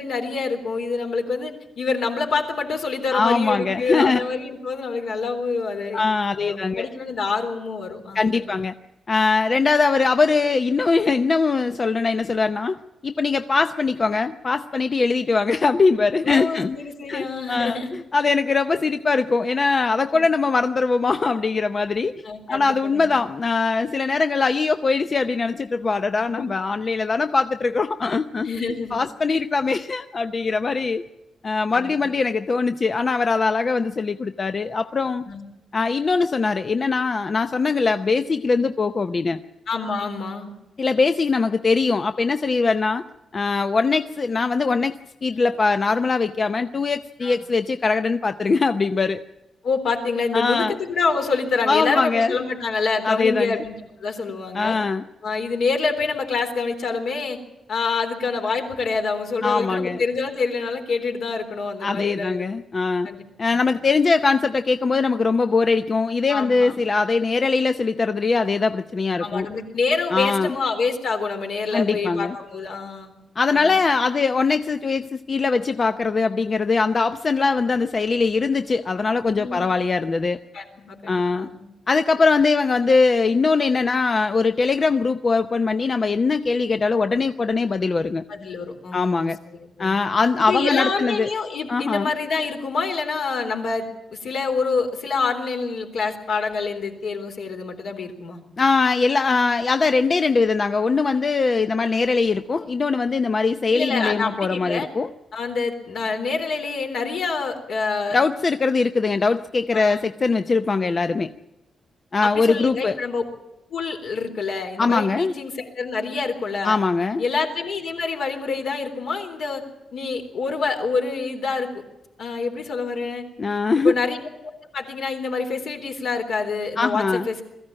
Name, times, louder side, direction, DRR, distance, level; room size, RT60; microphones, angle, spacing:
voice 1, 0.0-6.0 6.4-8.5 16.2-17.9 20.1-20.4 22.2-23.1 26.4-26.5 28.4-29.0 31.7-32.0 35.3-35.4 39.7-40.5 47.2-47.3 49.6-53.7 54.0-54.8 55.2-57.4 57.7-62.4 63.0-63.3 63.5-63.6 66.3-66.7 69.2-73.1 73.5-73.7 79.3-79.6 80.5-81.7 88.3-90.0 90.4-98.4 103.7-104.9 105.3-108.2 109.7-110.0 112.2-113.2 113.7-116.8 117.2-119.6 119.9-121.8 122.2-123.2 123.8-124.2 124.4-127.4, left 4 dB, 65° left, 4 dB, 3.8 m, -26 dB
voice 2, 3.1-4.2 5.9-6.9 8.1-8.7 9.1-12.8 13.0-16.8 17.1-22.1 22.5-28.5 28.9-31.1 31.4-35.2 35.7-39.4 40.8-43.0 43.3-45.0 45.2-49.2 50.3-50.7 51.7-52.3 53.0-53.6 54.5-55.0 59.4-60.0 61.8-63.1 63.4-69.5 70.1-70.5 71.7-72.4 73.4-80.4 81.1-81.5 81.9-88.2 88.9-89.4 89.8-91.3 91.7-92.1 98.6-105.1 108.1-111.3 112.1-113.0 114.8-115.3 116.6-117.2 123.4-124.0 126.8-127.3, left 4 dB, 30° left, 9 dB, 0.6 m, -21 dB
21.5 x 15.0 x 8.8 m, 0.99 s
wide cardioid pair, 150°, 0 cm